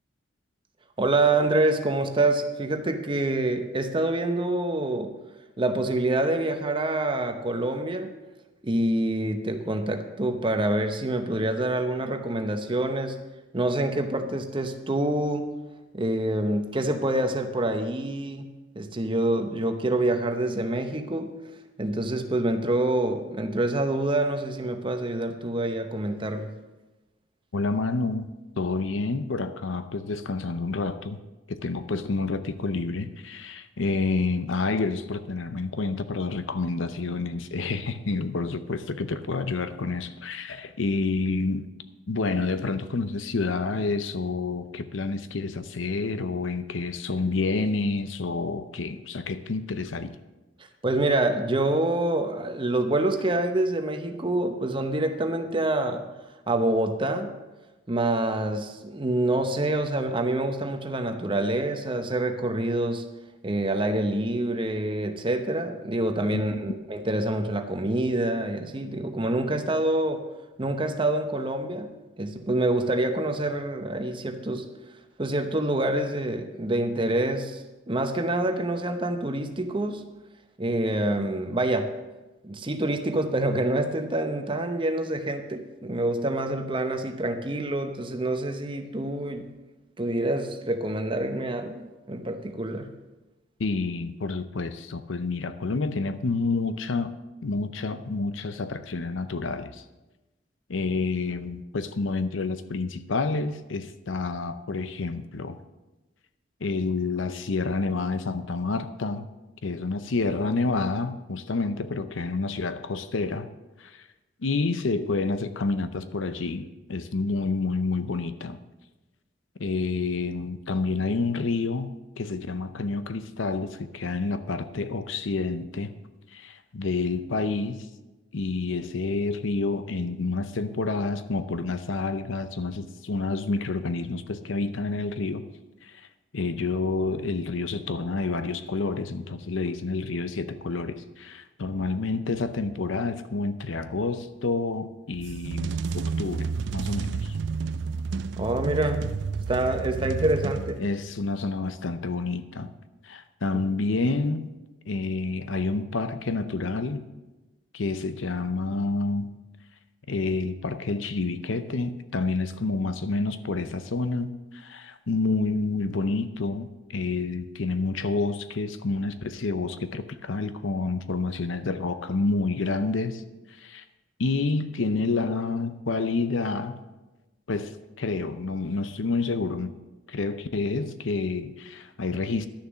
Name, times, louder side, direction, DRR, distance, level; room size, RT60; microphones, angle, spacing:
voice 1, 1.0-5.1 5.6-8.1 8.6-13.2 13.5-15.5 15.9-21.3 21.8-26.5 50.8-56.0 56.5-57.3 57.9-63.0 63.4-70.2 70.6-71.9 72.2-74.6 75.2-80.0 80.6-81.9 82.4-89.5 90.0-92.9 148.4-149.1 149.5-150.8, right 1 dB, 25° right, 6 dB, 0.8 m, -26 dB
voice 2, 27.5-28.3 28.6-31.2 31.5-41.6 42.1-50.1 66.3-66.4 93.6-97.1 97.4-99.8 100.7-105.6 106.6-109.3 109.6-113.5 113.8-114.0 114.4-118.6 119.6-125.9 126.3-127.8 128.3-135.4 136.3-147.4 150.8-152.7 153.0-154.5 154.9-157.0 157.7-159.3 160.1-173.2 173.6-173.8 174.2-176.8 177.5-179.7 180.1-182.5, left 3 dB, 85° left, 11 dB, 0.7 m, -29 dB
sound 1, 145.1-151.1, right 5 dB, 60° right, 0.3 m, -31 dB
11.5 x 6.7 x 6.2 m, 1.1 s
head